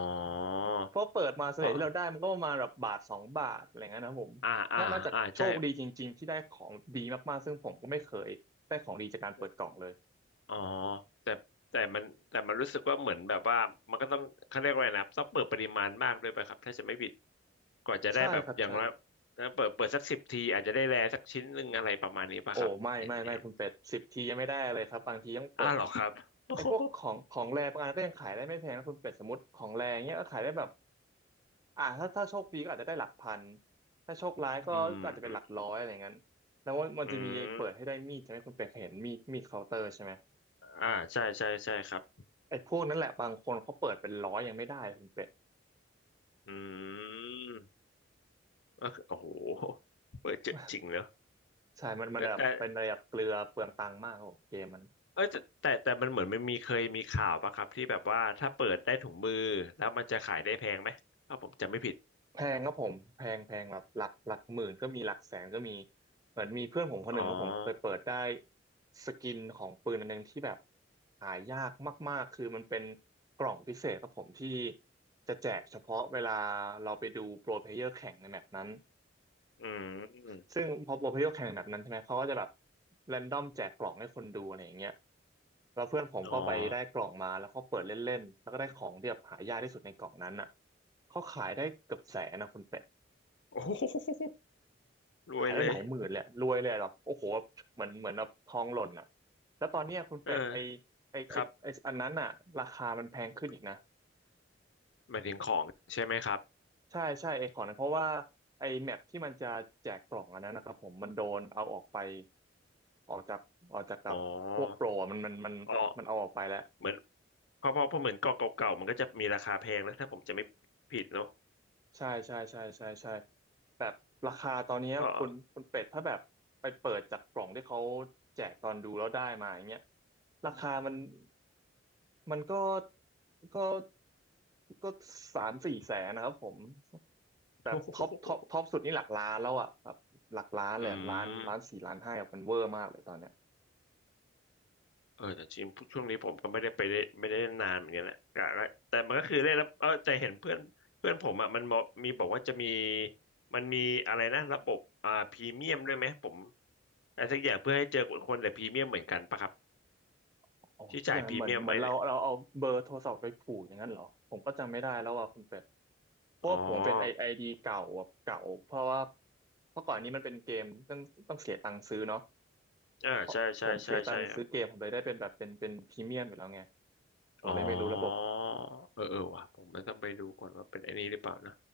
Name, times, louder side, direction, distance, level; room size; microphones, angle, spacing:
voice 1, 0.0-0.9 1.6-1.8 4.4-5.6 10.5-11.4 11.7-17.1 17.9-18.9 19.4-22.7 25.6-26.2 26.5-26.9 34.7-35.4 37.0-37.7 40.6-42.0 46.5-47.6 48.8-49.8 50.2-51.1 52.2-52.6 55.2-61.0 61.4-61.9 67.1-67.7 79.6-80.4 86.2-86.7 93.5-94.3 95.3-95.8 100.3-100.6 101.3-101.5 105.1-106.4 114.1-114.7 115.7-115.9 116.8-117.0 117.6-120.5 120.9-121.3 125.0-125.2 137.7-137.8 140.8-141.5 145.2-150.7 151.0-153.1 153.5-154.8 155.0-156.5 157.2-159.5 160.9-161.9 166.5-167.1 173.0-174.4 177.4-181.5, left 4 dB, 70° left, 0.7 m, -34 dB
voice 2, 0.9-4.4 4.8-8.4 8.7-9.9 18.1-18.9 22.5-25.7 26.7-30.7 31.8-33.6 34.1-36.2 36.7-40.2 42.5-45.3 50.5-50.7 51.8-54.9 62.3-65.8 66.4-68.4 69.0-70.6 71.2-73.0 73.4-74.8 75.3-78.8 80.5-82.5 83.1-84.9 85.8-90.5 91.1-92.8 95.5-97.4 97.8-99.0 99.6-100.8 101.1-103.8 106.9-108.2 108.6-112.2 113.1-114.1 114.6-115.7 116.0-116.6 121.9-123.2 123.8-123.9 124.2-125.4 125.7-126.2 126.6-127.0 127.4-128.1 128.4-129.8 130.4-131.3 132.3-132.9 133.5-133.8 134.8-136.8 137.7-139.9 140.3-143.3 160.8-165.6 166.4-169.1 169.9-172.2 173.6-176.7 177.4-178.1, right 2 dB, 20° right, 0.7 m, -37 dB
14.5 x 5.4 x 2.2 m
head